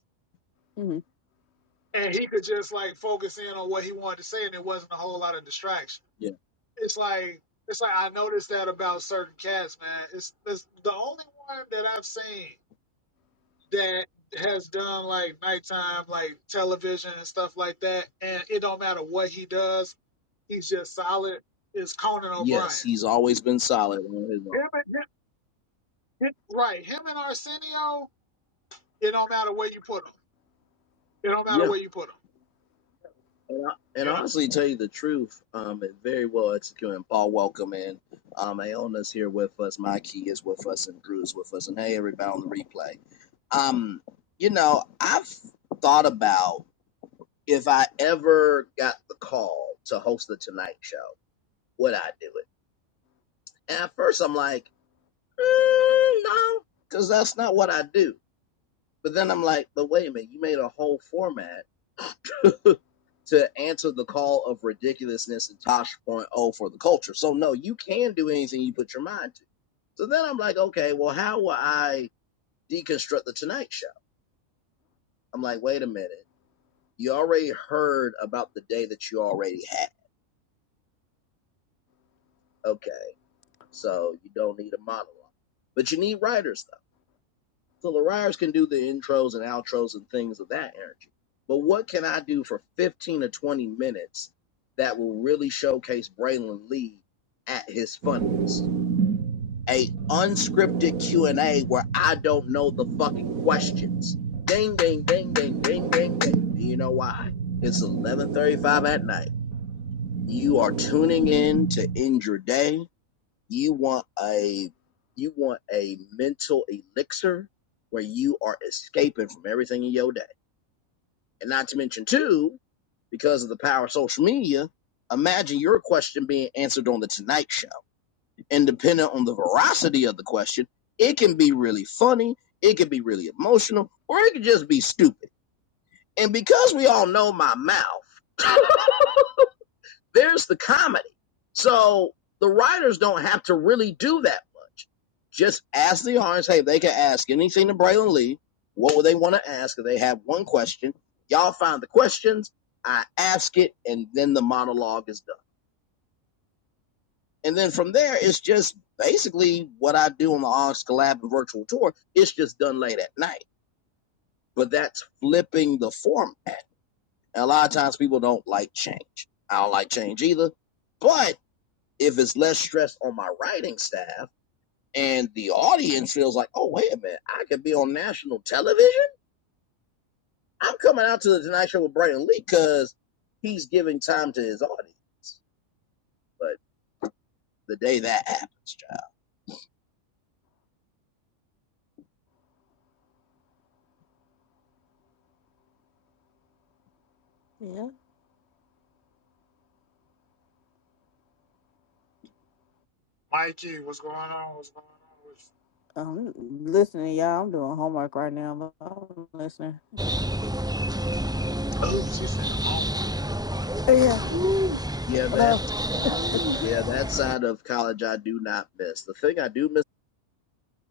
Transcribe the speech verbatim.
Mhm. And he could just like focus in on what he wanted to say, and there wasn't a whole lot of distraction. Yeah. It's like it's like I noticed that about certain cats, man. It's, it's the only one that I've seen that has done like nighttime like television and stuff like that, and it don't matter what he does, he's just solid. Is Conan O'Brien? Yes, he's always been solid on his own. Him and, him, him, right, him and Arsenio. It don't matter where you put them. It don't matter yeah. where you put them. And, I, and yeah. honestly, tell you the truth, um, it's very well executed. Paul, welcome in. Um, Aona's here with us. Mikey is with us, and Drew is with us. And hey, everybody on the replay. Um, you know, I've thought about if I ever got the call to host the Tonight Show, would I do it? And at first, I'm like, mm, no, because that's not what I do. But then I'm like, but wait a minute, you made a whole format to answer the call of ridiculousness and Tosh point oh for the culture. So no, you can do anything you put your mind to. So then I'm like, okay, well, how will I deconstruct the Tonight Show? I'm like, wait a minute. You already heard about the day that you already had. Okay. So you don't need a monologue. But you need writers, though. So the writers can do the intros and outros and things of that energy. But what can I do for fifteen or twenty minutes that will really showcase Braylon Lee at his funniest? A unscripted Q and A where I don't know the fucking questions. Ding, ding, ding, ding, ding, ding, ding. Do you know why? It's eleven thirty-five at night. You are tuning in to end your day. You want a, you want a mental elixir where you are escaping from everything in your day. And not to mention, too, because of the power of social media, imagine your question being answered on the Tonight Show. And depending on the veracity of the question, it can be really funny, it can be really emotional, or it can just be stupid. And because we all know my mouth, there's the comedy. So the writers don't have to really do that much. Just ask the audience, hey, they can ask anything to Braylon Lee. What would they want to ask if they have one question? Y'all find the questions, I ask it, and then the monologue is done. And then from there, it's just basically what I do on the Onyx Collab and virtual tour. It's just done late at night. But that's flipping the format. And a lot of times people don't like change. I don't like change either. But if it's less stress on my writing staff and the audience feels like, oh, wait a minute, I could be on national television? I'm coming out to the Tonight Show with Braylon Lee because he's giving time to his audience. But the day that happens, child. Yeah. Mikey, what's going on? What's going on with you? I'm listening, y'all. I'm doing homework right now, but I'm listening. Oh, she said homework. Yeah. Yeah, that, yeah, that side of college I do not miss. The thing I do miss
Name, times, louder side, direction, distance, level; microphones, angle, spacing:
voice 1, 1.9-6.0 6.8-7.4 7.7-12.5 13.7-14.1 14.3-19.9 20.5-21.4 21.7-22.8 24.5-25.1 26.2-28.1 29.0-30.1 31.2-32.1 34.0-34.2 203.3-204.7 205.2-205.3 211.7-213.1 214.3-214.8 215.9-216.6, left 1 dB, 35° left, 6.9 m, -29 dB
voice 2, 22.4-24.6 31.5-31.7 33.5-35.3 35.5-38.0 38.4-43.0 43.5-44.0 44.4-45.4 45.8-46.6 47.5-51.1 51.8-52.4 53.7-54.6 55.4-56.6 56.9-58.1 59.0-61.6 62.0-62.8 63.3-69.3 70.0-72.1 72.7-73.9 75.3-76.2 77.0-79.9 82.6-83.1 83.7-85.0 85.8-86.6 87.8-90.9 91.5-94.3 94.8-96.9 97.5-98.7 99.7-104.1 104.5-107.3 107.6-109.3 110.3-112.9 113.5-114.7 115.2-117.5 117.9-120.3 121.4-122.6 123.1-124.7 125.1-127.8 128.5-130.6 131.0-132.3 132.6-135.1 136.2-138.0 138.4-139.5 139.8-141.1 141.5-142.1 142.4-144.6 145.3-148.4 148.8-150.9 151.3-152.5 152.8-155.4 157.4-158.7 159.0-163.4 164.6-166.6 167.3-170.5 171.0-171.4 172.0-174.3 174.9-179.1 180.6-182.9 183.4-184.8 185.2-185.4 186.4-186.6 187.0-187.1 187.7-189.1 189.5-189.6 215.1-215.5 216.6-219.8, left 12 dB, 75° left, 1.1 m, -23 dB
sound 1, 98.0-112.0, right 6 dB, 80° right, 2.2 m, -28 dB
voice 3, 197.6-197.9 206.0-209.8 213.9-214.3 215.3-215.6 216.3-216.7, left 9 dB, 55° left, 1.1 m, -25 dB
sound 2, 210.0-217.4, equal, 5° right, 1.4 m, -29 dB
omnidirectional pair, 1.4 m